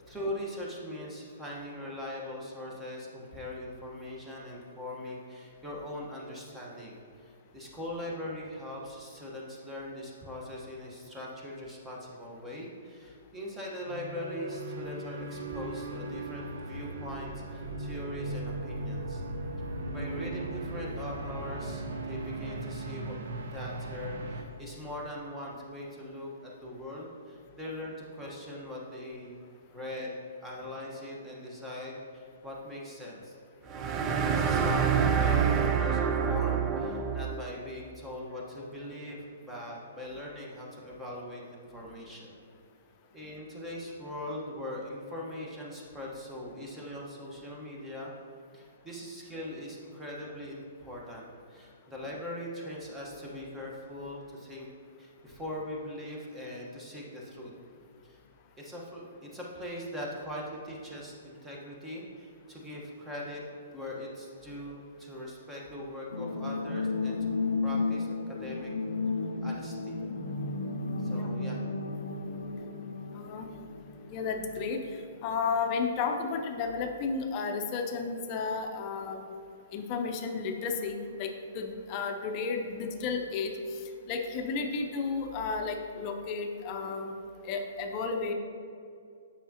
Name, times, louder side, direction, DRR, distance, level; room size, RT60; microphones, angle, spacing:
voice 1, 0.1-19.2 19.9-23.2 23.5-29.4 29.7-33.3 34.3-42.4 43.1-48.1 48.5-54.7 55.0-57.5 58.0-58.2 58.6-63.4 63.7-67.3 67.6-68.7 69.4-70.0 71.0-71.6, left 1 dB, 10° right, -3 dB, 1.2 m, -41 dB
sound 1, 13.9-24.4, right 2 dB, 75° right, 0.8 m, -37 dB
sound 2, 33.7-37.4, right 7 dB, 25° right, 0.4 m, -26 dB
sound 3, 66.1-75.7 76.0-76.1, left 3 dB, 80° left, 0.5 m, -34 dB
voice 2, 73.1-73.5 74.1-74.8 75.2-79.3 79.7-83.5 84.1-87.1 87.4-88.3, left 4 dB, 35° left, 4 dB, 0.6 m, -33 dB
7.2 x 5.7 x 2.9 m, 2.4 s
hypercardioid pair, 135°, 0 cm